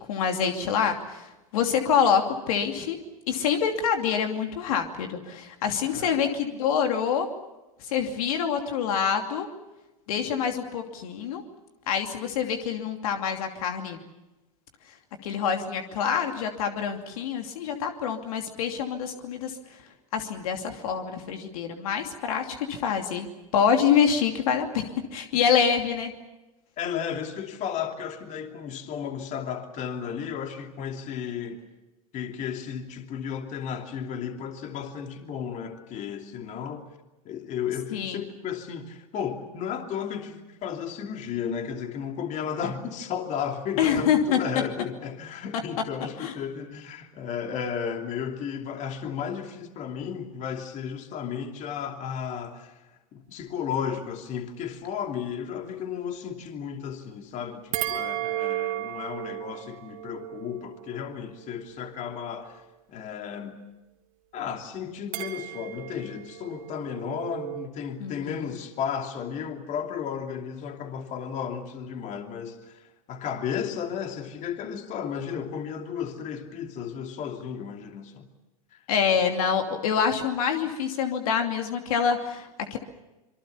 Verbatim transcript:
com azeite lá, você coloca o peixe e sem brincadeira, é muito rápido. Assim que você vê que dourou, você vira o outro lado, deixa mais um pouquinho. Aí se você vê que ele não tá mais a carne, aquele rosinha claro, que já tá branquinho, assim, já tá pronto. Mas peixe é uma das comidas, assim, dessa forma, na frigideira, mais prática de fazer. Pode investir que vale a pena. E é leve, né? É leve, isso que eu te falar, porque eu acho que daí com o estômago se adaptando ali, eu acho que com esse, que, que esse tipo de alternativa ali pode ser bastante bom, né? Porque senão, eu, eu sempre fico assim, bom, não é à toa que eu tive que fazer a cirurgia, né? Quer dizer, que não comia nada muito saudável, então é muito leve, né? Então, acho que teve, é, é, meio que, acho que o mais difícil para mim vai ser justamente a... a psicológico, assim, porque fome, eu já vi que eu não vou sentir muito assim, sabe? Tipo, é, não é um negócio que me preocupa, porque realmente você, você acaba é, ah, sentindo menos fome, não tem jeito, o estômago está menor, não tem, tem menos espaço ali, o próprio organismo acaba falando, ó, oh, não precisa de mais, mas a cabeça, né, você fica aquela história, imagina, eu comia duas, três pizzas, às vezes sozinho, imagina só. É, não, eu acho o mais difícil é mudar mesmo aquela... aquela...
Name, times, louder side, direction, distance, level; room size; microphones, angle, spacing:
voice 1, 0.1-1.2 1.5-3.0 3.3-7.3 7.9-9.5 10.1-11.4 11.9-14.0 15.2-19.6 20.1-23.3 23.5-24.8 25.1-26.1 37.9-38.2 43.8-44.4 46.2-46.3 68.0-68.5 78.9-82.8, left 7 dB, 70° left, 2.7 m, -26 dB
voice 2, 5.8-6.2 26.8-31.6 32.1-36.9 37.2-52.8 53.1-62.6 62.9-63.6 64.3-78.3 78.7-78.8, left 7 dB, 40° left, 2.9 m, -34 dB
sound 1, 57.7-62.2 65.1-67.7, right 16 dB, 65° right, 3.1 m, -35 dB
26.0 x 23.5 x 7.1 m
hypercardioid pair, 105°, 19 cm